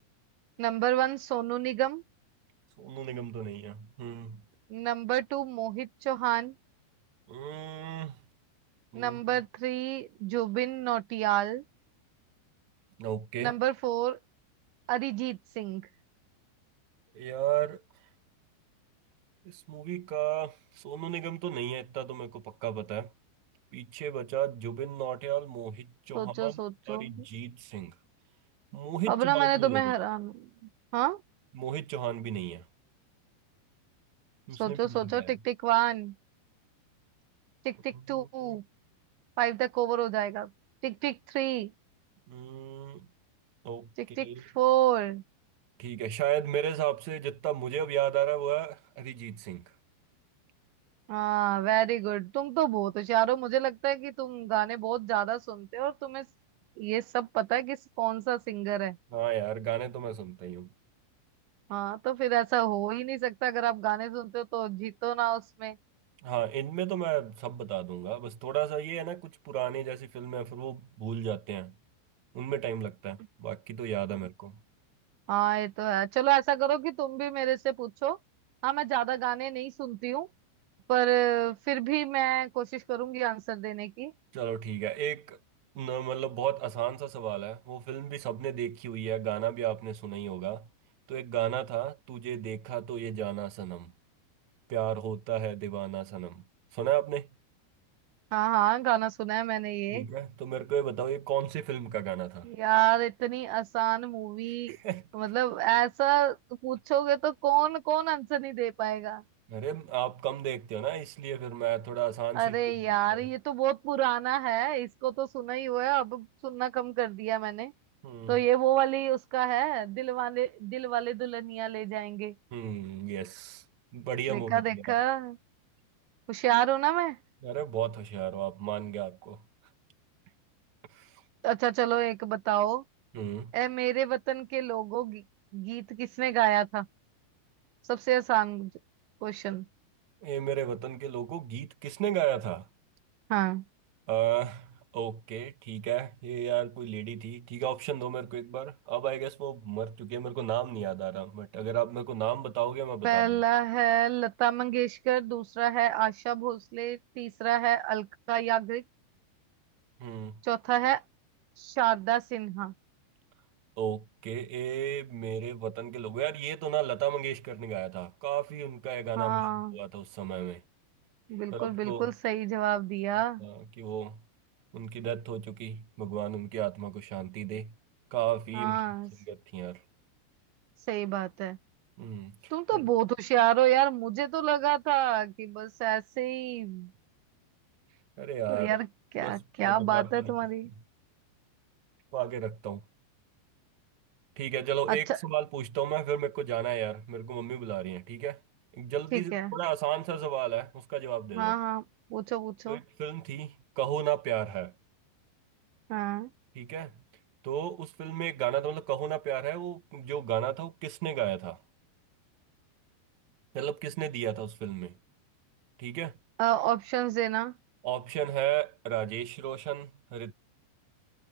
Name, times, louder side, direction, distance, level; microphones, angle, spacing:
voice 1, 0.6-2.0 4.7-6.5 9.0-11.6 13.4-14.2 14.9-15.9 26.1-27.3 29.1-30.5 30.9-31.2 34.6-36.1 37.7-38.6 39.4-40.5 40.8-41.7 44.0-45.2 51.1-56.3 56.8-59.0 61.7-65.8 75.3-78.2 78.6-80.3 80.9-84.1 98.3-100.1 102.5-104.8 105.1-106.4 106.6-109.2 112.4-117.7 118.3-122.3 124.3-125.4 126.3-127.2 131.4-132.8 133.5-135.2 135.5-136.9 137.9-138.7 139.2-139.7 143.3-143.6 153.0-158.8 160.4-161.0 161.6-162.7 169.2-169.8 171.3-173.5 178.5-179.1 180.9-181.6 182.5-186.9 188.5-188.9 189.1-190.7 194.9-195.2 199.1-199.5 201.3-201.8 202.1-202.8 205.9-206.3 216.4-217.5, right 15 dB, 80° right, 3.1 m, -28 dB
voice 2, 2.8-4.4 7.3-8.2 8.9-9.2 13.0-13.5 17.1-17.8 19.5-23.1 23.7-26.6 26.9-27.9 28.7-29.9 31.5-32.6 34.5-35.3 37.9-38.6 42.3-43.1 43.6-44.4 45.8-49.6 59.1-60.7 66.2-71.7 72.3-74.6 84.3-85.4 85.8-90.7 91.1-93.9 94.7-96.4 96.7-97.3 99.9-102.5 104.7-105.0 109.5-112.6 113.1-113.3 118.0-118.4 122.5-123.6 123.9-124.8 127.4-129.4 130.9-131.1 133.1-133.5 140.2-142.7 144.1-153.4 160.0-160.4 163.8-170.6 171.5-172.1 173.4-174.2 174.7-177.7 178.1-178.8 179.3-179.8 182.0-182.9 188.2-188.7 189.2-189.4 189.6-190.3 192.1-192.8 194.4-198.4 198.7-201.5 202.7-204.7 206.6-207.0 207.4-211.6 213.5-214.9 215.8-216.1 217.8-220.3, right 12 dB, 60° right, 2.1 m, -33 dB
omnidirectional pair, 5.3 m